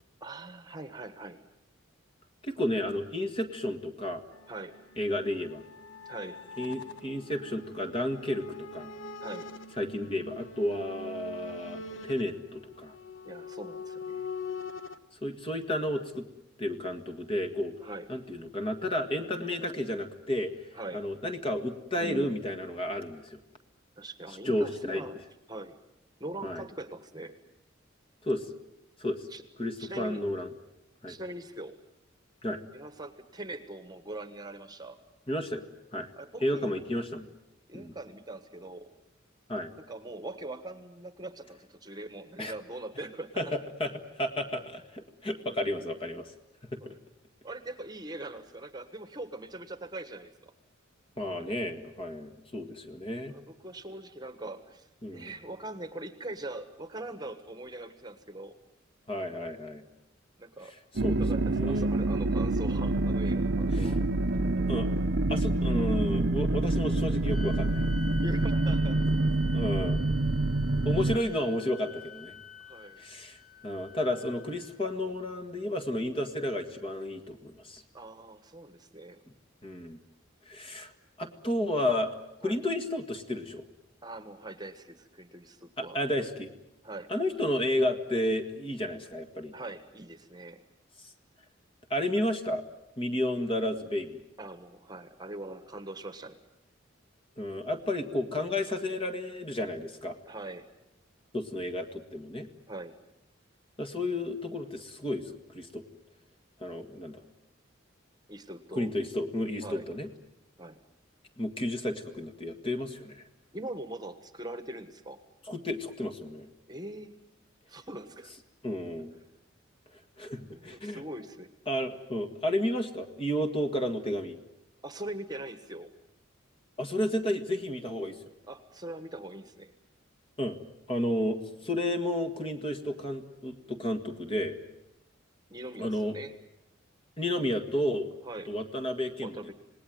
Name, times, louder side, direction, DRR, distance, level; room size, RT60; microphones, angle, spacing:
voice 1, 0.2-1.4 4.5-4.8 6.0-6.4 9.2-9.5 13.2-14.3 17.8-18.1 20.7-21.0 21.9-22.3 24.0-25.2 25.5-25.7 26.2-27.3 29.3-29.4 29.8-30.2 31.1-31.7 32.7-35.0 36.2-36.8 37.7-38.9 39.8-43.6 46.8-47.0 47.4-50.5 51.3-51.5 53.3-58.6 60.4-60.7 61.2-64.0 68.2-69.3 72.6-73.0 77.9-79.2 82.4-82.6 84.0-86.0 86.8-87.1 89.5-90.6 94.4-96.4 100.2-100.6 102.7-102.9 108.3-108.9 109.6-109.8 110.6-110.8 113.5-115.2 116.7-117.1 117.7-118.3 120.5-121.5 124.8-125.9 128.5-129.7 135.5-136.3 138.2-138.5 139.2-139.5, right 2 dB, 20° right, 10 dB, 1.4 m, -42 dB
voice 2, 2.4-4.2 5.0-5.6 6.6-8.9 9.8-13.0 15.2-16.3 16.6-17.8 18.1-20.7 20.9-23.4 24.4-25.1 26.4-26.6 28.2-28.5 29.0-29.3 29.6-30.5 31.0-31.2 32.4-32.6 35.3-35.6 35.9-36.1 36.4-37.3 37.7-37.9 39.5-39.7 42.4-42.5 43.4-46.3 46.7-46.9 51.2-53.3 55.0-55.3 59.1-59.8 60.7-61.2 61.5-61.9 63.7-63.9 64.7-64.9 65.3-67.8 69.5-70.0 70.8-72.4 73.0-73.4 73.6-77.8 79.6-80.0 80.5-80.9 81.2-82.1 82.4-83.6 85.8-86.5 87.1-89.5 91.0-91.1 91.9-92.6 93.0-94.2 97.4-100.2 101.3-102.5 103.8-105.8 106.6-107.2 108.7-110.1 111.4-113.2 115.5-116.5 118.6-119.2 119.9-121.0 121.7-124.4 126.8-128.3 130.4-130.6 130.9-134.6 135.8-136.2 137.2-138.1 138.5-139.4, left 1 dB, 25° left, 7 dB, 1.8 m, -32 dB
sound 1, 4.3-15.0, left 3 dB, 75° left, 1.2 m, -43 dB
sound 2, 61.0-71.2, right 2 dB, 60° right, 0.8 m, -27 dB
sound 3, 67.3-74.8, left 4 dB, ahead, 2.1 m, -48 dB
27.0 x 19.0 x 9.3 m, 0.90 s
head